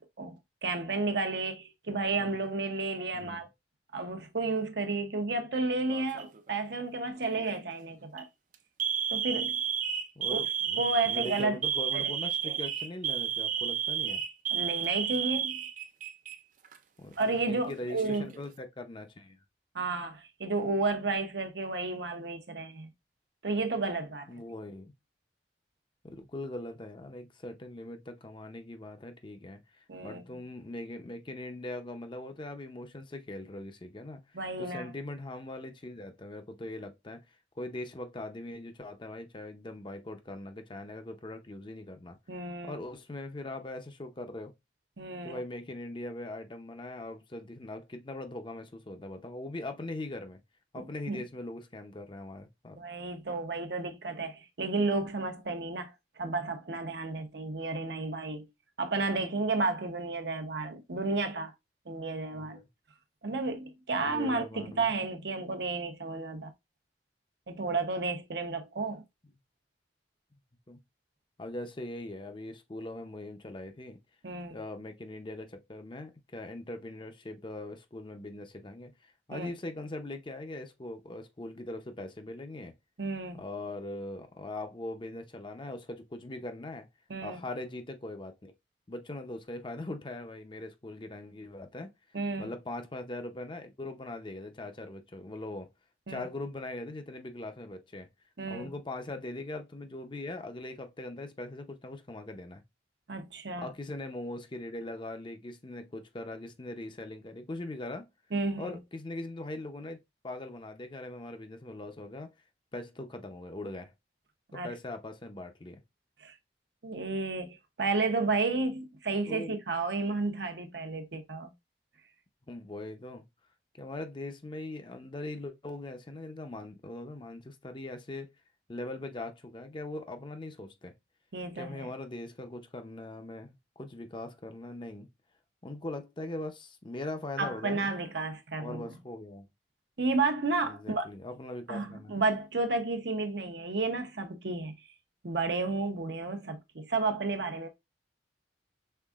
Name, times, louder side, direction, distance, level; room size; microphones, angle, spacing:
voice 1, 0.2-3.5 3.9-8.3 9.1-9.5 10.3-10.4 10.8-11.6 11.9-12.1 12.4-12.5 14.5-15.6 17.2-18.3 19.7-22.9 23.4-24.3 29.9-30.2 34.3-34.9 42.3-42.8 45.0-45.4 50.7-51.2 52.8-55.9 56.2-58.5 58.8-61.5 61.9-62.6 63.2-66.5 67.5-69.0 74.2-74.6 79.3-79.5 83.0-83.4 87.1-87.4 92.1-92.5 96.1-96.2 98.4-98.7 103.1-103.7 108.3-108.8 114.5-114.7 116.2-116.3 116.8-121.5 131.3-131.9 137.4-138.8 140.0-141.1 141.7-144.7 145.2-147.7, right 3 dB, 75° right, 0.8 m, -32 dB
voice 2, 1.9-2.4 3.1-3.4 10.2-14.2 17.0-19.4 24.3-24.9 26.0-37.2 37.6-42.2 42.6-44.5 45.2-50.4 50.7-52.8 62.3-62.7 63.9-64.9 70.7-70.8 71.4-74.0 74.5-82.7 83.4-86.9 87.2-88.5 88.9-91.9 92.4-95.7 96.1-98.1 98.5-102.6 103.6-108.1 108.6-110.0 110.2-112.3 112.7-113.9 114.5-115.8 119.3-119.6 122.5-123.2 123.7-128.3 128.7-130.9 131.5-135.1 135.6-137.8 138.6-139.5 140.6-142.2, left 2 dB, 30° left, 0.6 m, -41 dB
Alarm, 5.9-6.4 7.3-7.6 8.0-8.2 8.8-16.3 16.6-16.8 17.7-18.4, right 9 dB, 45° right, 0.5 m, -32 dB
5.6 x 3.5 x 2.4 m
head